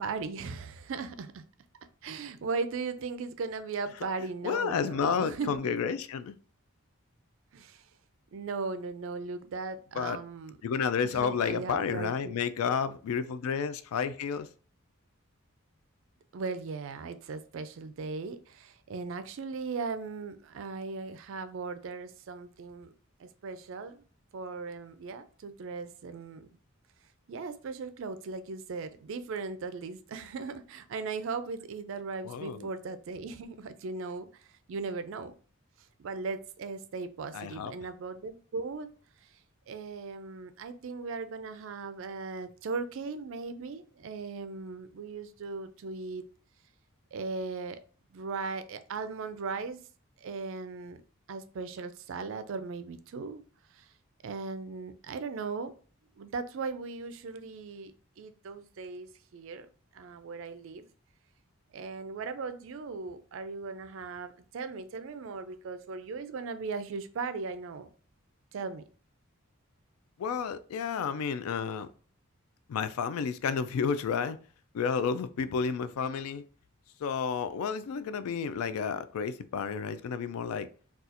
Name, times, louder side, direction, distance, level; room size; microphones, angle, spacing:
voice 1, 0.0-1.5 2.0-5.7 7.5-7.8 8.3-10.6 11.0-12.4 16.3-22.9 23.2-24.0 24.3-26.5 27.3-34.4 34.7-35.3 36.0-38.9 39.7-46.3 47.1-47.8 48.1-49.8 50.2-51.0 51.3-53.4 53.7-53.9 54.2-55.7 56.2-60.9 61.7-67.9 68.5-68.8, right 4 dB, 60° right, 0.4 m, -38 dB
voice 2, 4.4-6.3 10.0-10.2 10.6-14.5 32.2-32.7 37.3-37.7 70.2-71.9 72.7-74.4 74.7-76.4 77.0-80.7, left 6 dB, 80° left, 0.3 m, -31 dB
4.1 x 2.3 x 2.5 m
head